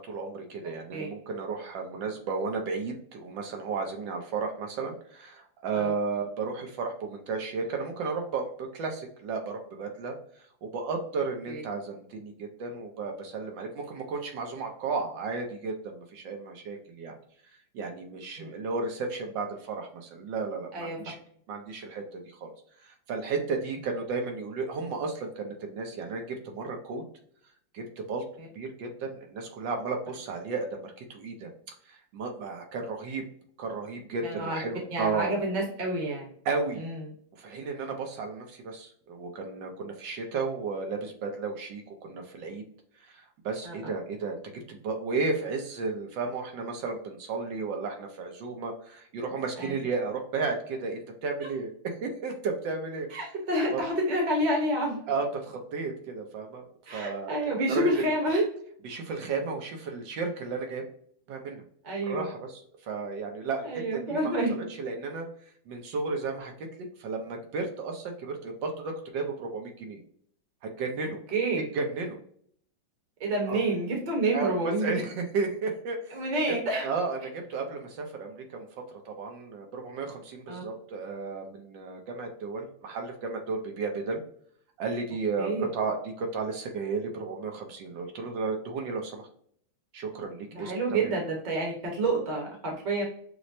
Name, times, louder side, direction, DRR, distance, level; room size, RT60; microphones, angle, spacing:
voice 1, 0.0-10.2 10.6-17.2 17.7-21.2 21.5-22.5 22.8-27.0 27.7-28.3 28.5-31.5 31.8-33.3 33.6-35.3 36.4-36.9 37.4-42.6 43.0-44.4 44.7-53.1 53.7-53.8 55.1-56.7 56.9-57.9 58.8-60.8 61.3-61.6 62.1-63.8 64.1-64.2 64.5-65.3 65.7-66.5 67.0-70.0 70.8-71.2 71.7-72.2 73.5-73.6 74.3-76.2 76.8-78.7 79.0-84.2 84.8-89.3 89.9-90.7 91.0-91.1, right 4 dB, 75° right, 3 dB, 1.5 m, -33 dB
voice 2, 34.2-34.6 34.9-36.3 36.8-37.0 43.6-43.7 49.6-49.7 53.1-55.0 56.9-58.4 61.8-62.3 63.6-64.5 71.3-71.6 73.2-75.0 76.1-76.9 80.5-80.6 85.4-85.6 90.5-93.0, right 1 dB, 30° right, -1 dB, 0.9 m, -28 dB
6.0 x 2.1 x 2.6 m, 0.62 s
omnidirectional pair, 2.0 m